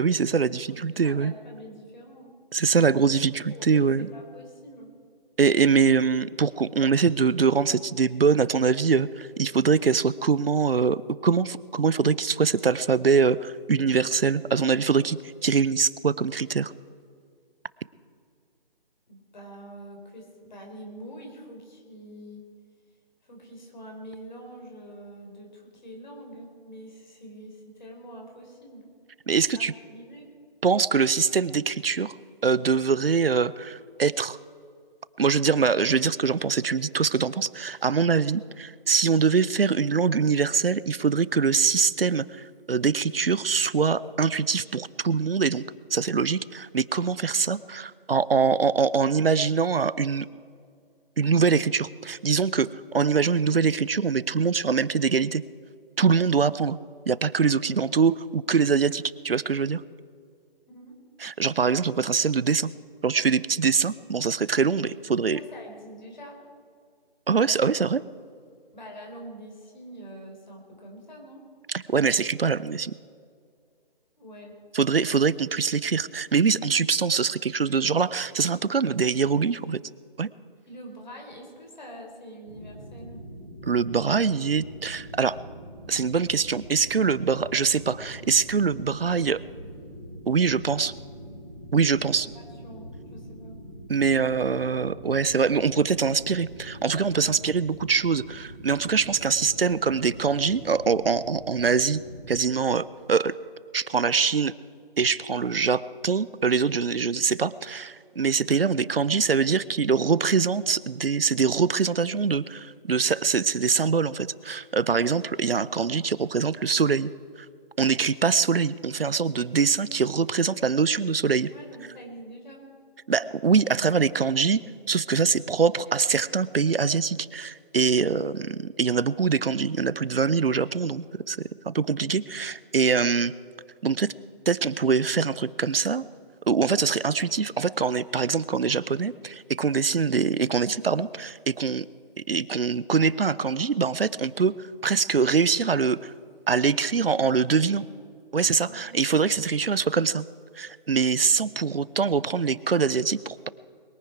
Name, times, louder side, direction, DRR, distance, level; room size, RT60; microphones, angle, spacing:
voice 1, 0.0-1.3 2.5-4.1 5.4-16.7 29.3-29.7 30.6-32.1 32.4-34.4 35.2-45.6 45.9-50.3 51.2-55.4 56.0-56.8 57.1-59.8 61.2-62.7 63.0-65.4 67.3-68.0 71.7-72.9 74.7-79.8 80.2-80.3 83.6-85.4 85.9-89.4 90.3-90.9 91.7-92.3 93.9-102.0 102.3-103.3 103.7-104.5 105.0-117.1 117.8-121.5 123.1-131.4 131.7-133.3 133.8-134.1 134.5-136.0 136.5-141.9 142.3-144.5 144.8-146.1 146.5-147.8 148.3-150.3 150.6-153.5, right 5 dB, 75° right, 19 dB, 0.6 m, -23 dB
voice 2, 0.6-2.3 3.5-4.9 19.1-22.4 23.2-28.9 29.5-30.3 60.7-60.9 65.3-66.4 68.7-71.4 74.2-74.5 78.3-78.5 80.7-83.2 92.1-93.6 121.5-122.6 147.1-147.8 148.6-149.1, right 1 dB, 50° left, 0 dB, 4.3 m, -45 dB
sound 1, 82.4-102.4, equal, 10° left, 0.6 m, -43 dB
22.0 x 9.9 x 4.7 m, 2.1 s
figure-of-eight pair, 155°, 29 cm